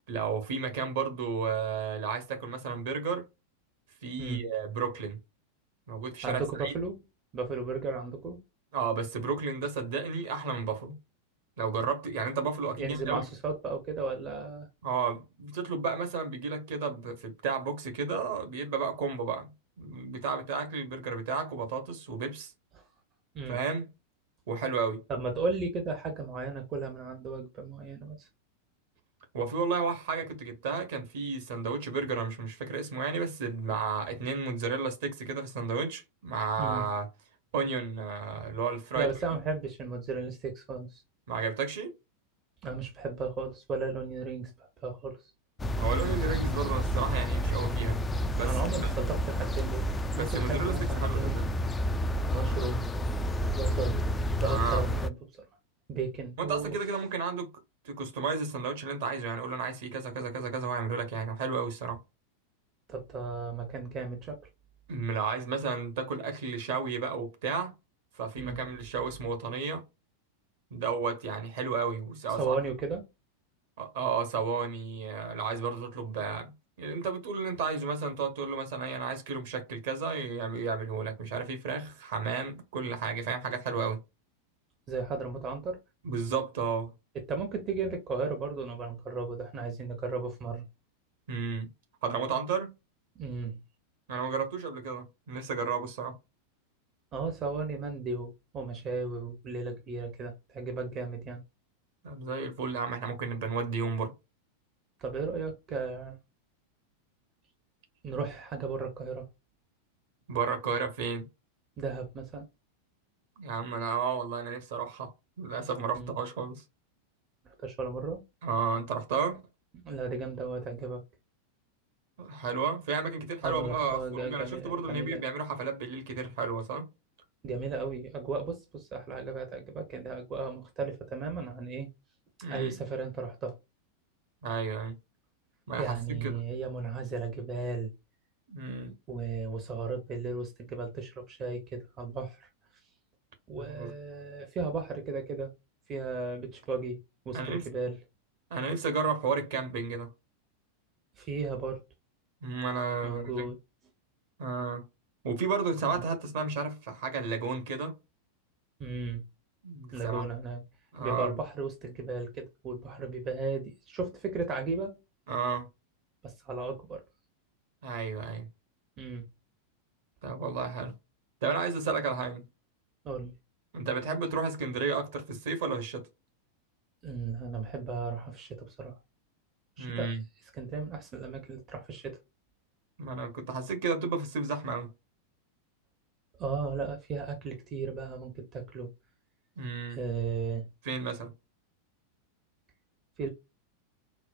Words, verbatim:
لو في مكان برضو آه، لو عايز تاكل مثلا برجر، في امم. آه، بروكلين، موجود في شارع عندكم السعيد. بافلو؟ بافلو برجر عندكم؟ اه بس بروكلين ده صدقني احلى من بافلو. لو جربت يعني، انت بافلو اكيد يعني ينزل مع بتعمل. صوصات بقى وكده ولا؟ اه بتطلب بقى مثلا، بيجي لك كده ب- في بتاع بوكس كده، بيبقى بقى كومبو بقى، بتاع بتاعك البرجر بتاعك وبطاطس وبيبس، امم. فاهم؟ وحلو قوي. طب ما تقول لي كده حاجة معينة كلها من عند وجبة معينة مثلا. هو في والله واحد حاجه كنت جبتها، كان في سندوتش برجر، انا مش مش فاكر اسمه يعني، بس مع اتنين موتزاريلا ستيكس كده في السندوتش، امم. مع اونيون اللي هو لا الفرايد بس انا ما اونيون. بحبش الموتزاريلا ستيكس خالص. ما عجبتكش؟ انا مش بحبها خالص، ولا الاونيون رينجز بحبها خالص. هو الاونيون رينجز برضه الصراحه يعني مش قوي فيها، انا بس عمري ما استلطفت الحاجتين دول. بس ممكن الموتزاريلا اكلهم ستيكس مثلا حلو ايه؟ صدقني. مشروم، جزر، ده اكتر اه بحبه بصراحة. بيكن، وانت اصلا كده كده اوف. ممكن عندك تكستمايز الساندوتش اللي انت عايزه، يعني قول له انا عايز فيه كذا كذا كذا كذا وهيعملوا لك يعني، وحلو قوي الصراحه. طب ده مكان جامد شكله. أما لو عايز مثلا تاكل اكل شوي بقى وبتاع، ففي امم. مكان من الشوي اسمه وطنيه، دوت يعني حلو قوي صواني واسعار. وكده. اه آه، ثواني. آه، لو عايز برضه تطلب آه، يعني انت بتقول اللي انت عايزه، مثلا تقعد تقول له مثلا ايه، انا عايز كيلو مشكل كذا، يعمل- يعمله لك، مش عارف ايه، فراخ حمام كل حاجه، فاهم؟ حاجات حلوه قوي. زي حضرموت عنتر. بالظبط اه. انت ممكن تيجي القاهرة برضو نبقى نجربه، ده احنا عايزين نجربه في مرة. امم حضرموت عنتر، امم. انا ما جربتوش قبل كده، لسه اجربه الصراحه. اه صواني مندي و- ومشاوي وليلة كبيرة كده تعجبك جامد يعني. طب زي الفل يا عم، احنا ممكن نبقى نودي يوم برضه. طب ايه رأيك آه، نروح حاجة بره القاهرة؟ بره القاهره فين؟ دهب مثلا. يا عم انا اه والله انا نفسي اروحها، للاسف ما امم. رحتهاش خالص. رحتش ولا مرة؟ اه انت رحتها؟ لا دي جامدة أوي هتعجبك. حلوه، في اماكن كتير حلوه أنا بقى، رحتها خروج، جا- انا شفت جميلة برضه ان بي- جميلة. بيعملوا حفلات بالليل كتير حلوه، صح؟ جميلة أوي أجواء. بص بص، أحلى حاجة بقى تعجبك إن أجواءها مختلفة تماما عن إيه، أي امم سفر أنت رحتها. ايوه ايوه، ما حسيت يعني كده. هي منعزلة جبال امم و- وسهرات بالليل وسط الجبال، تشرب شاي كده على البحر، وفيها بحر كده كده، فيها بيتش باجي وسط انا نفسي الجبال. انا نفسي اجرب حوار الكامبينج ده. فيها برضه أمم، انا موجود. آه. وفي برضه سمعت حتى اسمها مش عارف حاجه اللاجون كده، امم. سمعت. لاجونا هناك. بيبقى اه البحر وسط الجبال كده، والبحر بيبقى هادي. شفت فكرة عجيبة اه بس على أكبر. ايوه ايوه. امم. طب والله حلو. طب انا عايز اسالك على حاجه، قول لي. انت بتحب تروح اسكندريه اكتر في الصيف ولا في الشتاء؟ أمم، أنا بحب أروح في الشتاء بصراحة. الشتاء، امم اسكندرية من أحسن الأماكن اللي تروح في الشتاء. ما انا كنت حسيت كده بتبقى في الصيف زحمه قوي. آه لا، فيها أكل كتير بقى ممكن تاكله. امم آه. فين مثلا؟ في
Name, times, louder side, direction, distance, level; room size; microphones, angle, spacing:
voice 1, 0.1-3.3 4.0-5.2 5.9-6.7 8.7-11.0 11.6-13.2 14.8-19.5 19.8-22.5 23.5-23.9 24.5-25.0 29.3-37.1 37.5-39.1 41.3-41.9 45.8-48.0 48.3-48.9 50.1-51.5 54.4-54.9 56.4-57.5 57.8-62.0 64.9-67.8 68.2-69.8 70.7-72.5 73.8-76.5 76.8-84.0 86.0-86.9 91.3-91.7 92.0-92.7 94.1-96.2 102.0-104.1 110.3-111.3 113.4-115.1 115.4-116.6 118.4-119.4 122.2-126.9 132.4-132.8 134.4-135.0 135.7-136.4 138.5-139.0 143.6-143.9 147.3-147.6 148.5-150.1 152.4-153.5 154.4-154.9 155.2-157.9 159.6-160.3 160.9-161.4 165.3-165.7 167.8-168.5 170.2-170.9 171.4-172.5 173.7-176.1 179.8-180.2 183.0-184.9 189.6-190.0 190.8-191.3, right 5 dB, 55° right, 0.9 m, -32 dB
voice 2, 6.2-7.0 7.3-8.4 12.8-14.7 22.8-22.9 23.3-23.6 25.1-28.3 36.6-36.9 38.9-41.0 42.6-45.2 48.4-51.4 52.3-52.9 53.6-54.1 54.4-55.1 55.9-56.8 62.9-64.4 68.4-68.6 72.3-73.1 84.9-85.8 87.3-90.7 93.2-93.6 97.1-101.4 105.0-106.2 108.0-109.3 111.8-112.5 115.9-116.1 117.4-118.2 119.8-121.0 123.4-125.2 127.4-131.9 132.5-133.6 135.8-137.9 139.1-142.5 143.5-145.5 145.9-147.0 147.3-148.0 151.2-151.8 153.0-153.6 155.9-156.0 158.8-159.2 159.9-160.6 161.0-165.0 166.2-167.0 169.0-169.3 173.0-173.3 177.0-179.0 179.8-180.1 180.6-182.2 186.4-188.9 189.9-190.7 193.2-193.3, right 4 dB, 30° right, 0.7 m, -35 dB
sound 1, 45.6-55.1, equal, 15° left, 0.3 m, -29 dB
4.1 x 2.1 x 2.3 m
figure-of-eight pair, 90°, 0 cm